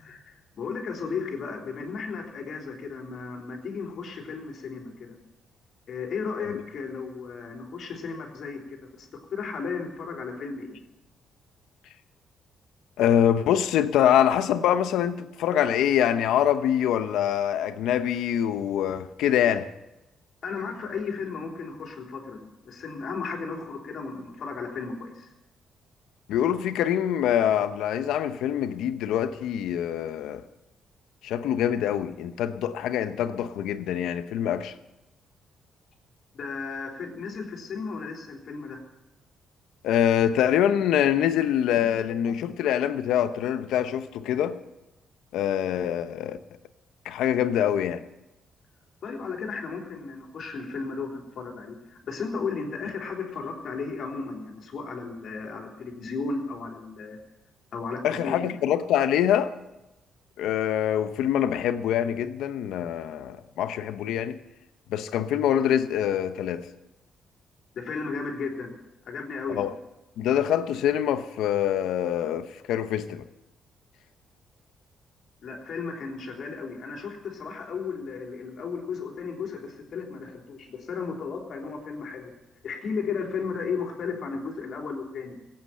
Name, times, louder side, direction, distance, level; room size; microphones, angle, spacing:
voice 1, 0.0-5.1 5.9-10.8 20.4-25.3 36.3-38.8 49.0-57.2 57.7-58.6 67.7-68.7 69.1-69.6 75.4-82.3 82.6-85.4, left 5 dB, 60° left, 3.5 m, -34 dB
voice 2, 13.0-19.7 26.3-30.4 31.2-34.7 39.8-44.6 45.3-46.4 47.0-48.0 58.0-59.5 60.4-64.4 64.9-66.7 69.6-69.7 70.2-73.2, left 10 dB, 85° left, 0.8 m, -25 dB
17.0 x 9.0 x 7.7 m
cardioid pair, 90°, 0 cm